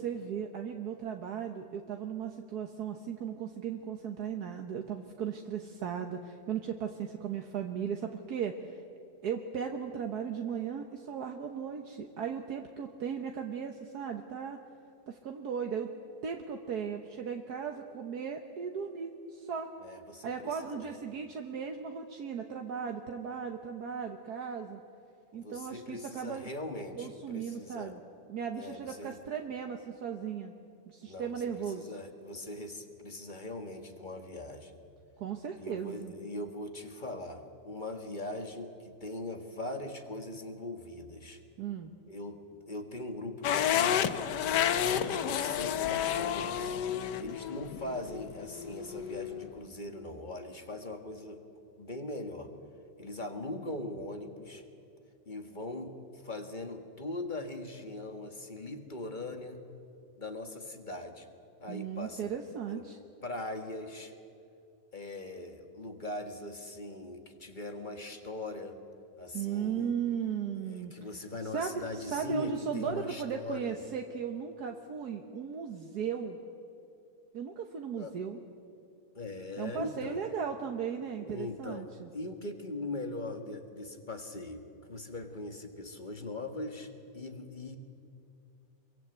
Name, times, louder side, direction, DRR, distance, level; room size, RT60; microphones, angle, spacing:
voice 1, 0.0-8.8 9.2-14.6 15.1-15.9 16.2-19.7 20.2-24.8 25.3-26.5 27.0-28.0 28.3-30.5 30.9-31.9 35.2-36.1 41.6-41.9 61.7-63.0 69.3-70.9 71.5-76.4 77.3-78.4 79.6-82.1, right 7 dB, 70° right, 4 dB, 1.6 m, -36 dB
voice 2, 19.8-20.9 25.3-28.0 28.5-29.2 31.1-31.4 31.7-34.8 35.6-41.4 42.1-44.3 44.9-46.8 47.2-51.4 51.8-52.5 53.0-54.6 55.3-59.6 60.2-61.3 61.6-62.3 62.7-62.8 63.2-64.1 64.9-68.8 69.2-69.9 70.6-73.7 78.0-78.2 79.2-80.2 81.2-87.8, left 2 dB, 30° left, 6 dB, 1.9 m, -41 dB
sound 1, 43.4-49.5, left 9 dB, 90° left, 1.5 m, -31 dB
26.0 x 23.0 x 8.3 m, 2.6 s
omnidirectional pair, 1.8 m